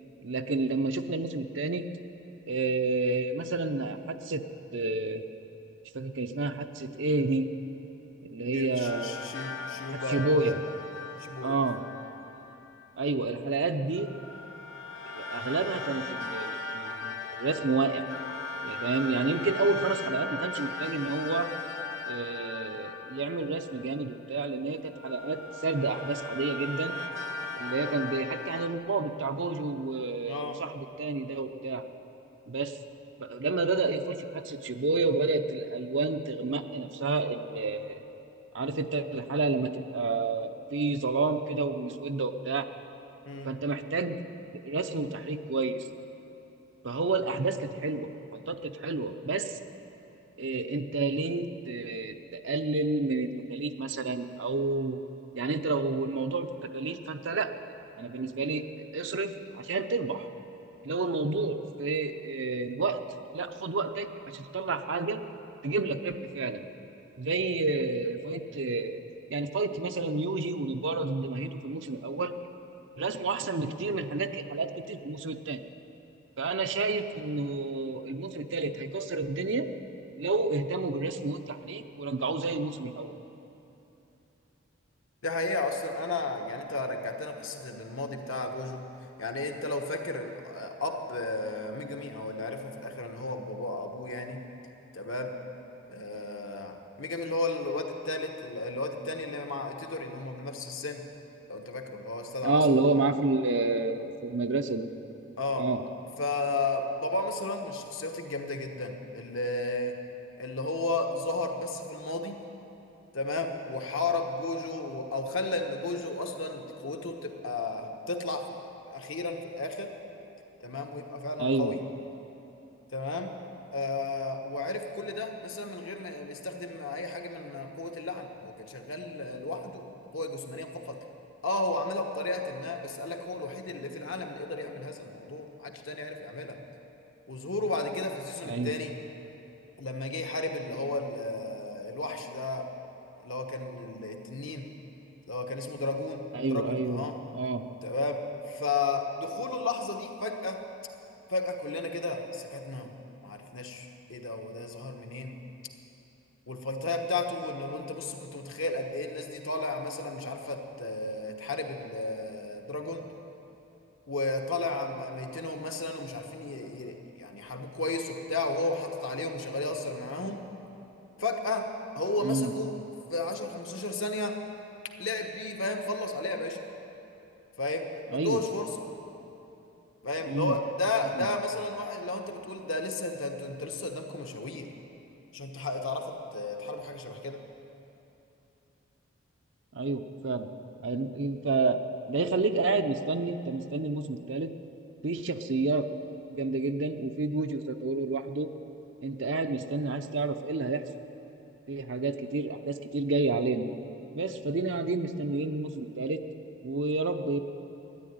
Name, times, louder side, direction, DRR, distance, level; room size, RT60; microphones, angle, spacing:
voice 1, 0.2-1.8 2.5-4.4 4.7-5.2 5.9-7.5 8.3-9.3 9.9-10.6 11.4-11.8 13.0-14.1 15.1-18.0 18.6-21.5 22.1-26.9 27.5-31.8 32.5-32.8 33.2-38.0 38.5-42.7 43.4-44.2 44.5-45.8 46.8-49.6 50.4-55.0 55.3-58.6 58.9-60.3 60.8-63.0 63.3-65.2 65.6-66.7 67.2-69.0 69.3-72.3 73.0-75.6 76.4-79.7 80.2-83.2 102.4-104.9 105.6-105.8 121.4-121.7 138.5-138.7 146.3-147.0 147.3-147.7 172.2-172.5 178.1-178.4 180.3-180.5 181.2-181.3 189.7-190.5 190.8-191.8 192.1-194.5 195.0-195.9 196.3-198.5 199.0-200.8 201.7-203.7 204.1-206.2 206.6-207.4, right 3 dB, 65° right, 8 dB, 0.7 m, -30 dB
voice 2, 8.5-10.3 11.2-11.6 30.3-30.6 43.3-43.5 85.2-88.8 89.2-94.4 94.9-95.3 95.9-101.0 101.5-102.9 105.4-105.7 106.2-110.0 110.4-112.4 113.1-118.4 118.9-119.9 120.6-121.8 122.9-123.3 123.7-129.9 130.1-131.0 131.4-136.6 137.3-138.9 139.8-142.7 143.2-144.7 145.3-146.2 146.5-147.2 147.8-148.2 148.5-150.6 151.3-152.9 153.2-155.3 156.5-163.0 164.1-170.4 171.2-171.7 171.9-172.8 173.1-174.4 175.0-176.6 177.6-178.8 180.0-184.7 185.3-187.4 204.7-204.8, left 2 dB, 90° left, 4 dB, 1.2 m, -33 dB
sound 1, 8.8-13.0 13.9-24.4 24.9-28.7, left 3 dB, 70° left, 1.1 m, -38 dB
12.5 x 10.5 x 9.4 m, 2.9 s
head